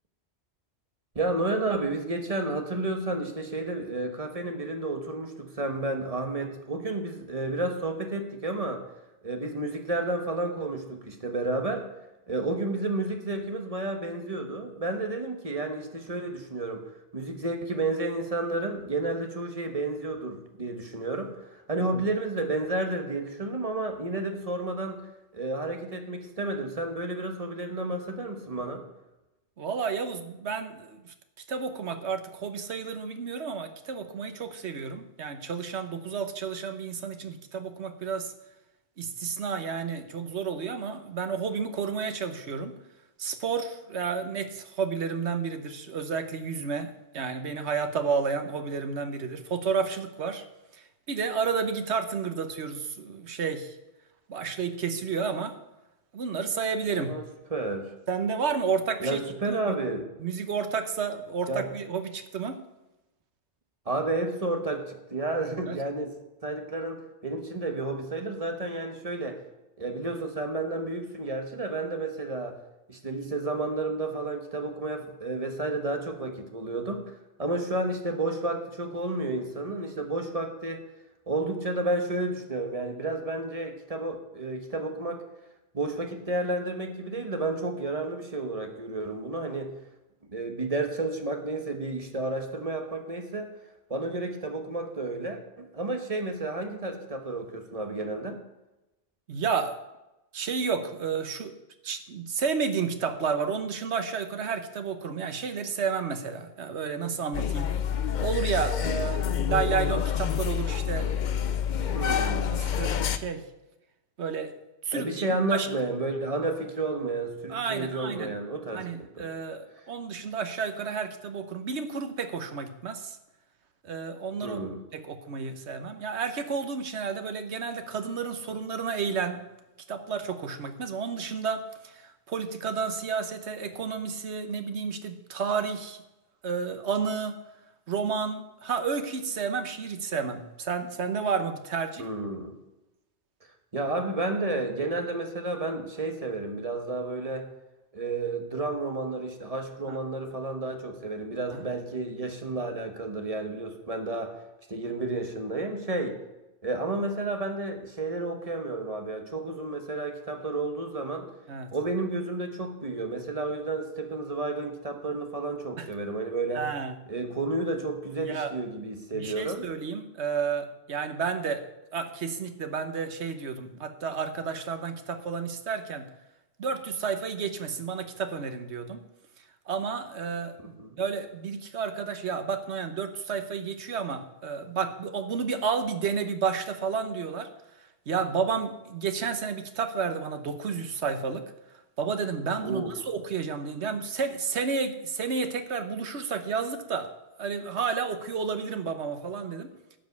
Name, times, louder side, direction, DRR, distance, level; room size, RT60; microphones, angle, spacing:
voice 1, 1.1-8.8 9.2-11.9 12.3-16.8 17.1-25.1 25.3-28.8 57.0-57.2 57.5-57.9 59.0-60.1 61.5-61.7 63.8-66.1 66.4-69.4 69.8-72.6 72.9-80.8 81.3-85.2 85.7-89.7 90.3-93.5 93.9-98.4 111.9-112.6 114.9-118.9 119.2-119.3 124.4-124.8 142.0-142.5 143.7-147.5 147.9-154.4 154.7-156.2 156.6-161.3 161.7-166.7 167.1-169.7 180.8-180.9 192.6-192.9, right 2 dB, 35° right, 6 dB, 1.3 m, -31 dB
voice 2, 29.6-31.1 31.5-38.3 39.0-42.8 43.2-50.4 50.7-53.8 54.3-55.6 56.1-57.1 58.1-59.2 59.5-59.8 60.2-62.6 65.7-65.8 99.3-99.8 100.3-101.6 101.8-107.7 108.2-111.1 111.4-111.6 112.5-113.4 114.2-114.5 114.8-115.7 117.5-118.3 118.7-123.2 123.8-124.6 124.9-129.5 129.9-136.0 136.4-137.4 137.9-142.1 149.9-150.0 151.5-151.7 161.5-161.7 165.8-165.9 166.5-167.0 168.3-168.5 169.1-171.6 171.9-176.1 176.6-179.0 179.7-197.1 197.4-199.7, right 6 dB, 85° right, 9 dB, 1.3 m, -31 dB
sound 1, 107.3-113.2, left 8 dB, 55° left, 0.6 m, -28 dB
12.0 x 5.2 x 8.1 m, 0.96 s
omnidirectional pair, 1.1 m